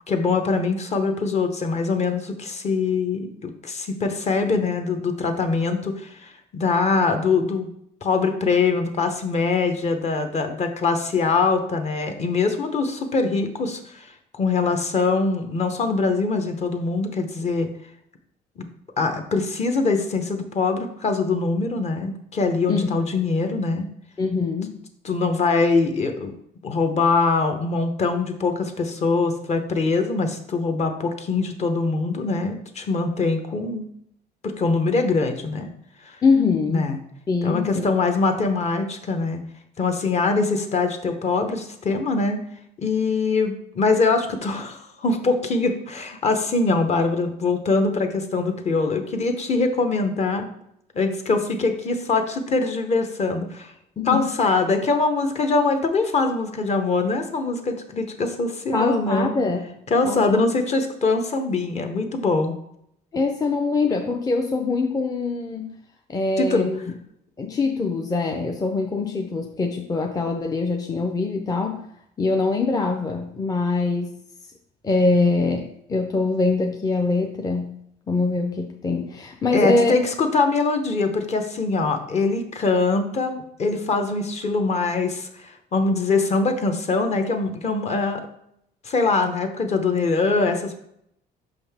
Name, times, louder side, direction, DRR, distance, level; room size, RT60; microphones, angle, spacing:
voice 1, 0.1-7.7 8.0-17.7 18.6-18.7 19.0-23.8 25.0-26.3 26.6-33.9 34.4-35.7 36.7-37.0 37.4-39.4 39.8-42.4 42.8-50.5 50.9-53.7 54.0-59.3 59.9-62.5 66.4-66.7 79.5-88.2 88.8-90.8, left 3 dB, 40° left, 6 dB, 0.9 m, -23 dB
voice 2, 24.2-24.7 36.2-36.9 37.3-37.9 54.0-54.2 58.7-60.2 63.1-65.7 66.1-66.8 67.4-71.8 72.2-74.1 74.8-77.7 78.1-79.9, left 3 dB, 20° left, 2 dB, 0.5 m, -23 dB
5.6 x 5.2 x 3.5 m, 0.73 s
cardioid pair, 110°, 17 cm